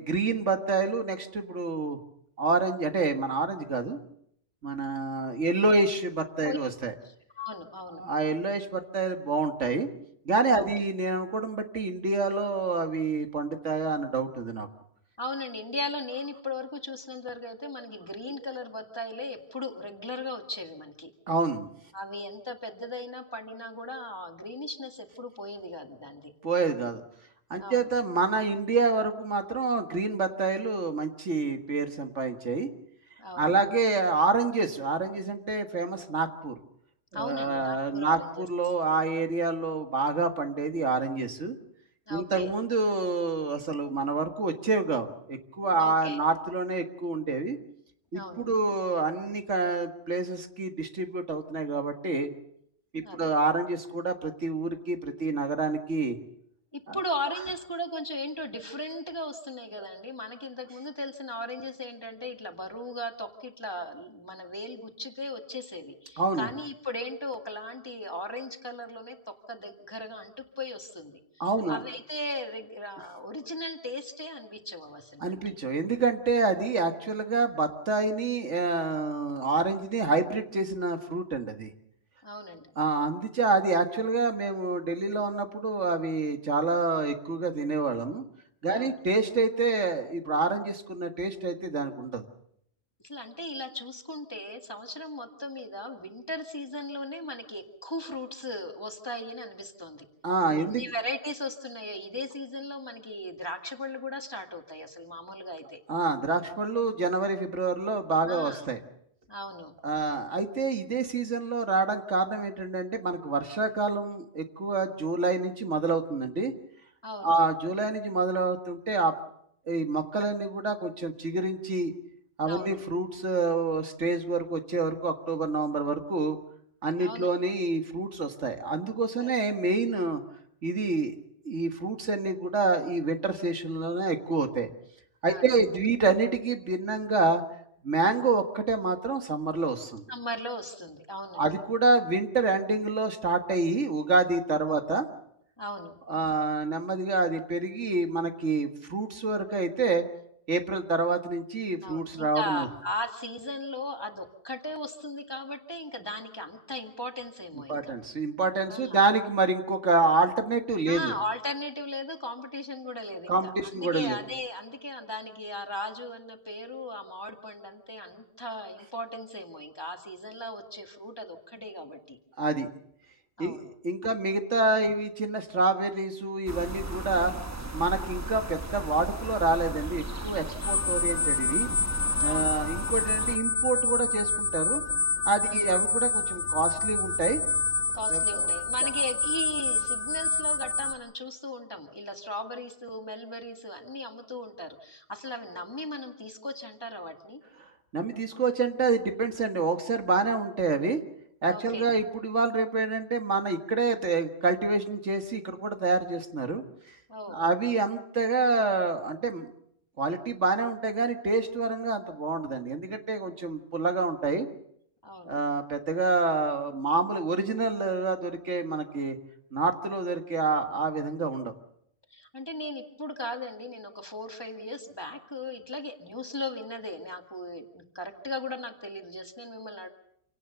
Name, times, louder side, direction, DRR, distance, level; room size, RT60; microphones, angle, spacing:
voice 1, 0.0-2.0 2.4-4.0 4.6-6.9 8.0-9.9 10.3-14.7 21.3-21.7 26.4-27.0 27.5-32.7 33.4-36.6 37.1-41.6 42.1-47.6 48.1-52.3 52.9-56.2 56.9-57.0 66.2-66.5 71.4-71.8 75.2-81.7 82.8-88.2 88.6-92.2 100.2-100.8 105.9-108.8 109.8-116.5 117.2-119.1 119.7-121.9 122.4-126.4 126.8-130.2 130.6-131.2 131.5-134.7 135.2-137.4 137.8-140.0 141.3-145.1 146.1-150.1 150.5-152.7 157.7-161.2 163.3-164.2 172.4-172.7 173.4-173.6 173.8-177.3 177.7-181.7 182.2-184.8 185.3-187.4 188.1-188.2 197.9-201.0 201.4-207.0 207.3-209.5 210.0-214.5 215.3-219.2 219.5-221.5, right 3 dB, 75° right, 7 dB, 2.0 m, -27 dB
voice 2, 7.0-8.0 10.5-10.7 15.2-21.1 21.9-26.3 27.6-27.9 33.2-33.5 37.1-38.5 42.1-42.5 45.8-46.2 48.1-48.5 53.0-53.3 56.7-75.4 82.2-82.7 88.7-89.0 93.0-100.1 100.6-105.8 108.3-108.6 109.3-109.7 117.0-117.4 122.5-122.8 127.0-127.4 129.2-129.4 135.3-135.5 140.1-141.6 144.7-144.8 145.6-146.0 151.8-157.9 158.7-159.0 160.9-172.2 173.4-173.7 182.2-182.6 185.4-185.7 187.9-197.4 201.5-201.8 207.1-207.4 215.0-215.4 222.1-229.9, left 1 dB, 20° left, 5 dB, 2.0 m, -37 dB
sound 1, 176.5-183.4, right 2 dB, 15° right, 1.0 m, -36 dB
sound 2, 180.6-190.9, left 4 dB, 80° left, 1.7 m, -27 dB
27.5 x 18.0 x 6.8 m, 0.70 s
omnidirectional pair, 1.2 m